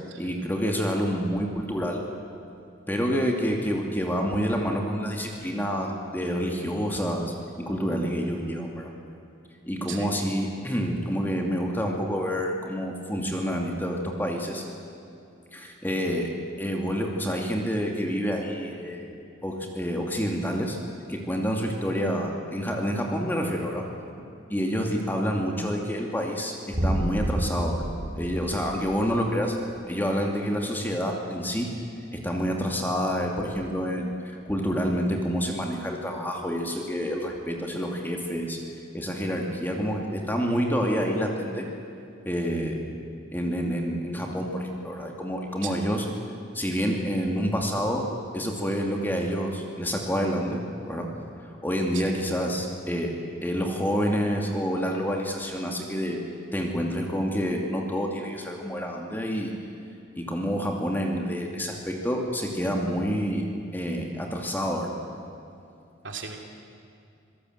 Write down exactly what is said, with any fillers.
Y creo que eso es algo muy cultural, pero que, que, que, que va muy de la mano con las disciplinas de religiosas y culturales que ellos llevan, ¿verdad? Y como así, como que me gusta un poco ver cómo funcionan estos, estos países. Eh, eh, o sea, hay gente que vive ahí, eh, eh, occidentales, que cuentan su historia, en, en Japón me refiero, ¿verdad? Y ellos hablan mucho de que el país está muy atrasado. Ellos, o sea, aunque vos no lo creas, ellos hablan de que la sociedad en sí está muy atrasada, por ejemplo, en, culturalmente cómo se maneja el trabajo y eso, que el respeto hacia los jefes, esa jerarquía, como que está muy todavía ahí latente eh, en, en, en Japón, por ejemplo, ¿verdad? Y como, y como ellos, si bien en un pasado eso fue lo que a ellos les sacó adelante, ¿verdad? Hoy en día quizás eh, eh, los jóvenes o la globalización hace que de, te encuentres con que no todo tiene que ser como era antes y, y como Japón en de ese aspecto se queda muy eh, atrasado, ¿verdad? Así.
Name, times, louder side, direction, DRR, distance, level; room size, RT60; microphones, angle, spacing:
voice 1, 0.2-2.0 2.9-8.9 9.6-14.6 15.5-19.1 19.4-20.8 21.1-23.9 24.5-27.9 28.2-29.6 29.9-31.7 32.1-34.1 34.5-38.6 38.9-41.6 42.3-42.8 43.3-46.1 46.5-48.0 48.3-51.1 51.6-56.2 56.5-59.5 60.2-63.4 63.7-65.0, equal, 10° left, 1 dB, 2.6 m, -28 dB
sound 1, 26.7-29.3, right 1 dB, 35° right, 3.8 m, -29 dB
voice 2, 66.0-66.4, right 5 dB, 70° right, 3 dB, 2.7 m, -37 dB
26.0 x 17.5 x 8.1 m, 2.6 s
head